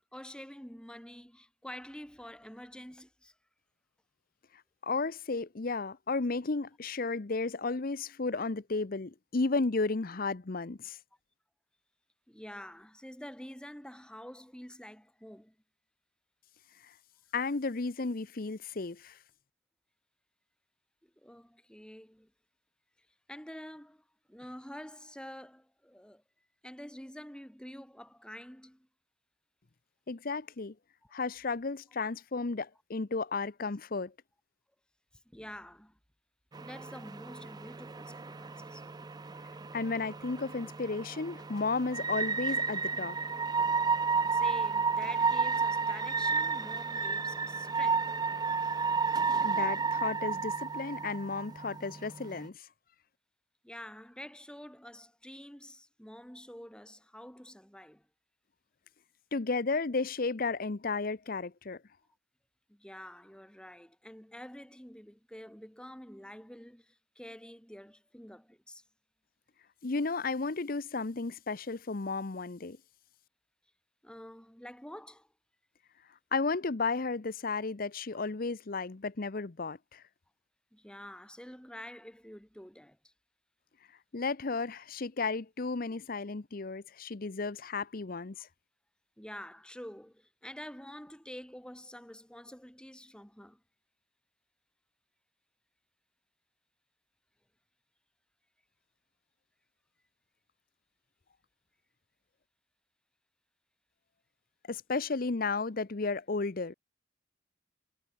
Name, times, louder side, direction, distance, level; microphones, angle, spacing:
voice 1, 0.1-3.3 12.3-15.6 21.0-22.3 23.0-26.2 26.6-28.9 31.0-31.1 35.3-36.0 36.6-38.8 44.3-48.1 53.6-58.1 62.7-68.8 74.0-75.3 77.6-77.7 80.7-83.1 89.2-93.6, equal, 5° left, 2.2 m, -48 dB
voice 2, 4.8-11.0 17.3-19.2 30.1-30.7 31.1-34.1 39.7-43.2 49.4-52.6 59.3-61.8 69.8-72.8 76.3-80.0 84.1-88.5 104.7-106.7, left 3 dB, 50° left, 0.8 m, -33 dB
sound 1, 36.5-52.5, right 5 dB, 20° right, 0.5 m, -32 dB
head